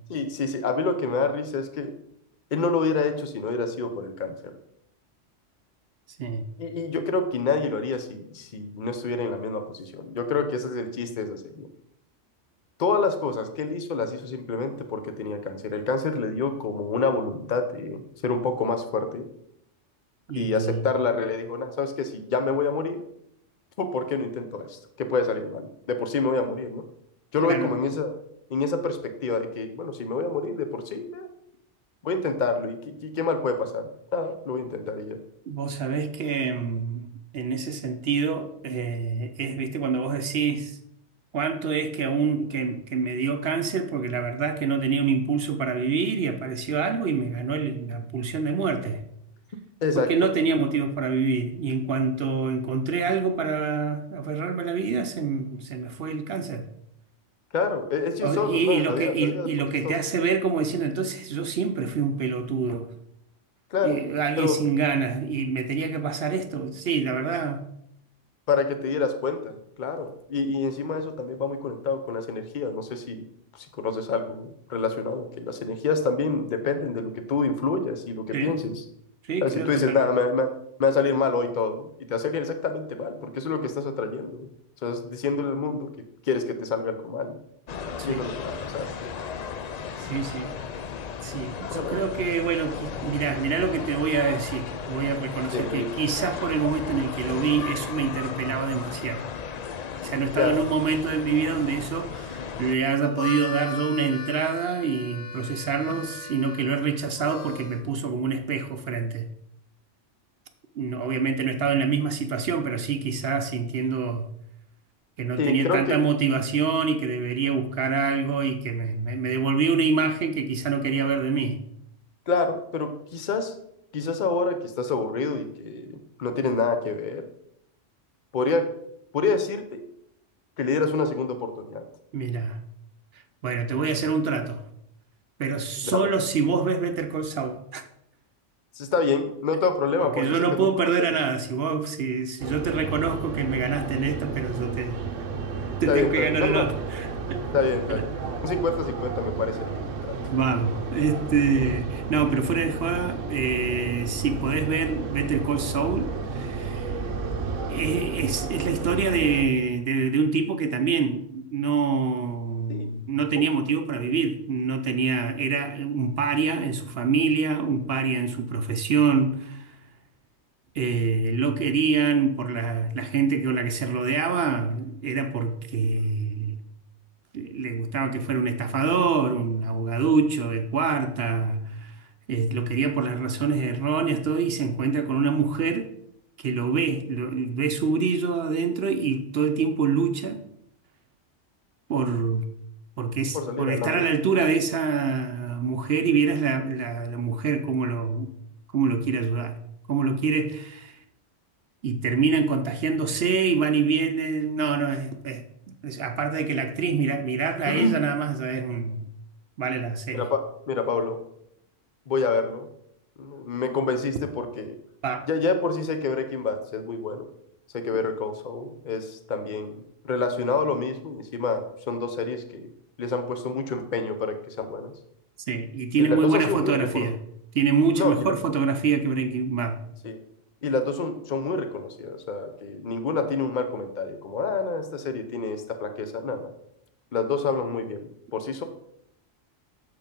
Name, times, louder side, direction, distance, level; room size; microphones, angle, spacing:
voice 1, 0.1-1.9 2.5-4.4 6.6-11.7 12.8-19.3 20.4-23.0 23.8-26.8 27.3-28.1 28.5-31.3 32.0-35.2 49.8-50.1 57.5-59.5 59.8-60.1 63.7-64.0 64.4-64.5 68.5-73.2 73.8-78.8 79.4-80.5 80.8-84.5 84.8-85.9 86.3-87.4 88.0-88.9 91.7-92.0 95.5-95.9 100.3-100.6 115.4-116.0 122.3-123.5 123.9-127.3 128.3-128.7 129.1-129.8 130.6-131.8 135.9-136.1 138.8-140.9 145.6-146.6 147.5-148.1 148.4-150.1 162.7-162.9 193.3-194.0 207.7-208.0 210.1-210.4 210.7-211.2 212.1-212.7 213.2-214.8 215.3-217.3 217.7-222.7 223.0-224.9 226.0-227.1 227.9-228.3 230.0-230.2 230.6-236.5 237.1-238.6, left 4 dB, 45° left, 0.8 m, -27 dB
voice 2, 20.3-20.9 27.4-27.7 35.5-37.1 37.3-40.8 41.3-49.0 49.9-56.7 58.2-62.9 63.8-67.6 78.3-78.6 79.2-80.0 88.0-88.2 90.0-90.5 91.2-99.3 100.0-109.3 110.8-114.3 115.2-121.6 132.1-132.6 133.4-134.6 135.4-137.8 140.0-145.0 145.8-147.4 147.9-148.0 150.3-157.0 157.7-169.8 170.8-176.6 177.3-182.0 182.3-185.9 186.4-190.4 191.9-192.5 193.0-198.3 198.7-199.6 199.9-201.0 201.8-209.1 209.6-210.3 215.0-215.2 225.5-227.2 227.5-229.8, right 5 dB, 60° right, 0.8 m, -26 dB
sound 1, 87.7-102.8, left 6 dB, 65° left, 0.4 m, -35 dB
Harmonica, 103.0-107.8, left 6 dB, 85° left, 1.4 m, -38 dB
sound 2, 142.4-159.4, right 4 dB, 85° right, 1.2 m, -32 dB
7.3 x 4.9 x 5.2 m
omnidirectional pair, 1.3 m